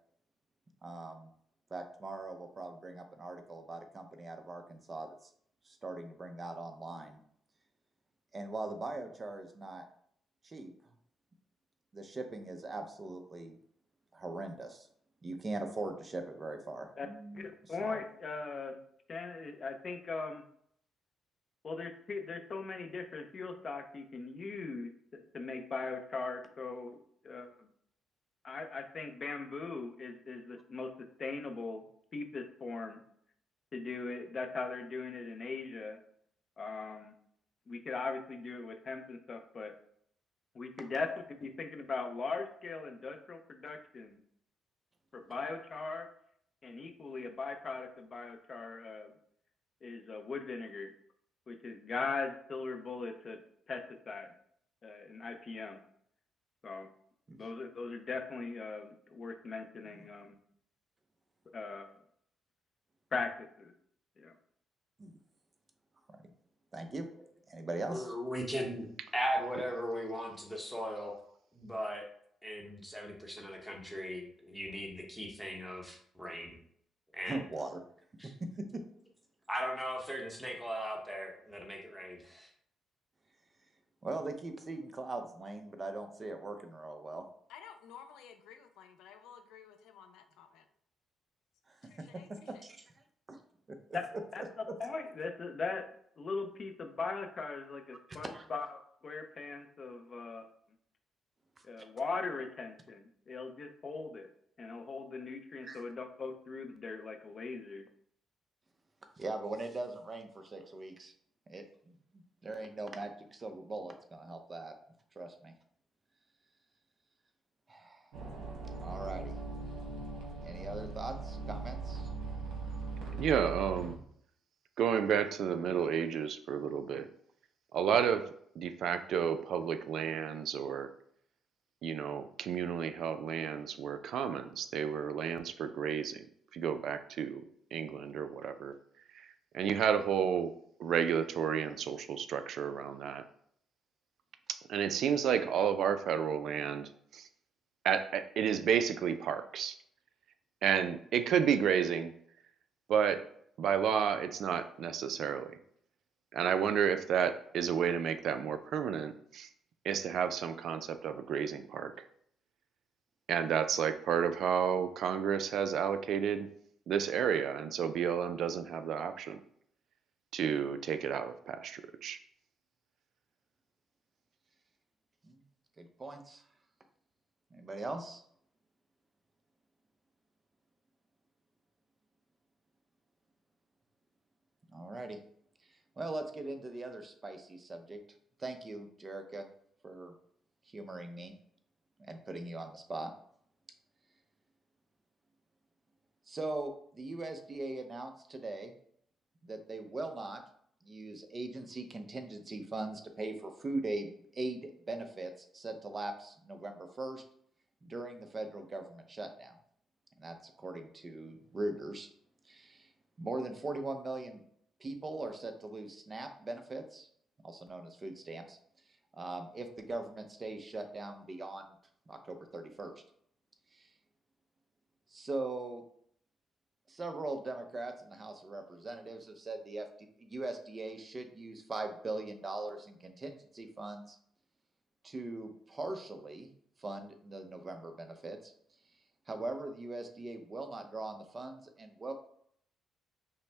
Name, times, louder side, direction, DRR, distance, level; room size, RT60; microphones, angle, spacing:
voice 1, 0.8-1.3 1.7-5.2 5.7-7.2 8.3-9.8 10.4-10.7 11.9-13.6 14.1-14.9 15.2-17.4 17.8-18.0 57.3-57.4 65.0-65.2 66.1-66.2 66.7-67.1 67.5-68.1 77.3-77.8 78.4-78.8 84.0-87.2 91.7-92.1 92.6-92.9 93.3-93.4 93.7-93.8 98.1-98.4 105.6-105.8 109.2-111.1 111.5-114.7 115.2-115.5 117.7-118.1 118.8-119.3 120.4-122.1 175.2-175.4 175.8-176.4 177.5-178.2 184.7-185.2 186.0-188.0 188.4-189.5 189.8-190.1 190.7-191.3 192.0-193.1 196.3-198.7 199.4-200.4 200.8-207.2 207.8-209.6 210.2-212.1 212.5-212.9 213.2-214.4 214.8-217.1 217.4-218.6 219.2-221.7 222.1-222.9 223.7-223.9 225.1-225.8 226.9-234.2 235.0-236.5 236.8-238.5 239.3-242.1, right 2 dB, 30° right, 6 dB, 0.6 m, -41 dB
voice 2, 17.3-18.8 19.1-20.5 21.6-27.0 27.2-27.7 28.4-30.9 31.2-31.9 32.1-33.0 33.7-36.0 36.6-37.1 37.7-39.7 40.5-44.2 45.1-46.1 46.6-49.2 49.8-50.9 51.5-53.4 53.7-54.3 54.8-55.8 56.6-56.9 57.4-60.4 61.5-61.9 63.1-63.7 64.2-64.3 93.9-94.1 94.3-94.4 94.8-95.8 96.2-100.5 101.6-104.3 104.6-107.9, left 4 dB, 45° left, 6 dB, 0.6 m, -40 dB
voice 3, 67.9-71.1 71.5-72.0 72.4-76.6 77.1-77.4 78.2-78.3 79.5-82.5, equal, ahead, 0 dB, 0.9 m, -38 dB
voice 4, 87.5-90.7 91.8-92.6, left 8 dB, 90° left, 7 dB, 0.5 m, -54 dB
sound 1, 118.1-124.0, right 4 dB, 90° right, 1.1 m, -40 dB
voice 5, 123.2-124.0 124.8-127.1 127.7-128.3 128.6-130.9 131.8-136.3 136.5-137.4 137.7-138.7 139.1-139.3 139.5-140.5 140.8-143.2 144.5-147.3 147.8-149.8 150.6-152.1 152.9-153.2 153.6-155.5 156.3-159.5 159.8-161.9 163.3-166.5 166.9-169.4 170.3-172.2, right 8 dB, 75° right, 10 dB, 0.3 m, -31 dB
5.4 x 2.1 x 3.3 m, 0.66 s
cardioid pair, 90°, 0 cm